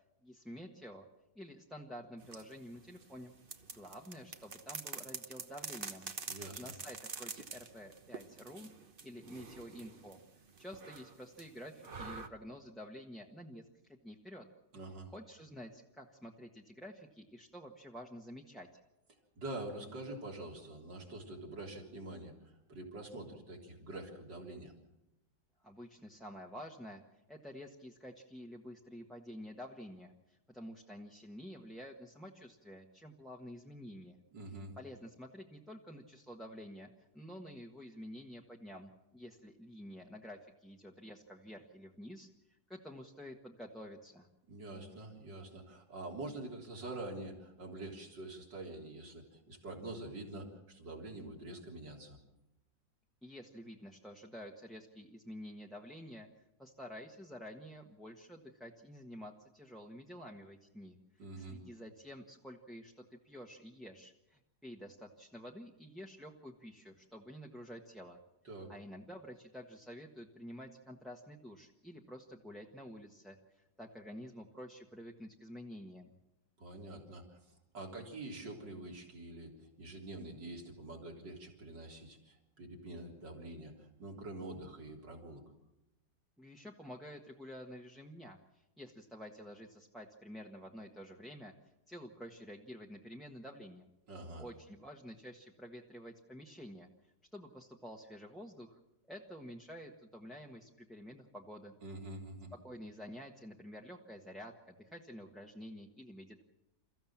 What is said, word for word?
Gizmeteo или стандартным приложением на телефоне. Главное, чтобы там был раздел с давлением. Ясно. На сайтах вроде эр пэ пять точка ру или Метеоинфо часто есть простые графики или прогнозы давления на несколько дней вперед. Ага. Хочешь узнать, как смотреть эти графики и что вообще важно замечать? Да, расскажи, пожалуйста, на что стоит обращать внимание при просмотре таких графиков давления? Обычно самое важное– это резкие скачки или быстрые падения давления, потому что они сильнее влияют на самочувствие, чем плавные изменения. Угу. Полезно смотреть не только на число давления, но на его изменения по дням. Если линия на графике идет резко вверх или вниз, к этому стоит подготовиться. Ясно, ясно. А можно ли как-то заранее облегчить свое состояние, если из прогноза видно, что давление будет резко меняться? Если видно, что ожидаются резкие изменения давления, постарайся заранее больше отдыхать и не заниматься тяжелыми делами в эти дни. Угу. Следи за тем, сколько и что ты пьешь и ешь. Пей достаточно воды и ешь легкую пищу, чтобы не нагружать тело. Так. А иногда врачи также советуют принимать контрастный душ или просто гулять на улице. Так организму проще привыкнуть к изменениям. Понятно. А какие еще привычки или ежедневные действия помогают легче переносить перемены давления, ну, кроме отдыха и прогулок? Еще помогает регулярный режим дня. Если вставать и ложиться спать примерно в одно и то же время, телу проще реагировать на перемены давления. Ага. Очень важно чаще проветривать помещение, чтобы поступал свежий воздух. Это уменьшает утомляемость при переменах погоды. Угу. Спокойные занятия, например, легкая зарядка, дыхательные упражнения или медитация.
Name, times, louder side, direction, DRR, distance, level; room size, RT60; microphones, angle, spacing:
voice 1, 0.2-1.1 1.3-3.3 3.7-8.7 9.0-10.2 10.6-14.4 15.1-18.7 25.6-27.0 27.3-34.2 34.8-44.3 53.2-56.3 56.6-61.0 61.4-68.2 68.7-76.1 86.4-91.5 91.9-93.9 94.4-96.9 97.3-98.8 99.0-101.7 102.6-106.4, equal, ahead, -2 dB, 1.2 m, -50 dB
sound 1, 2.2-12.3, right 4 dB, 35° right, 1.1 m, -47 dB
voice 2, 6.3-6.7 14.7-15.1 19.4-24.7 34.3-34.7 44.5-52.2 61.2-61.6 68.5-68.7 76.6-77.4 77.7-85.4 94.1-94.4 101.8-102.5, right 2 dB, 70° right, 0 dB, 4.3 m, -46 dB
29.0 x 15.0 x 7.4 m, 0.93 s
omnidirectional pair, 1.9 m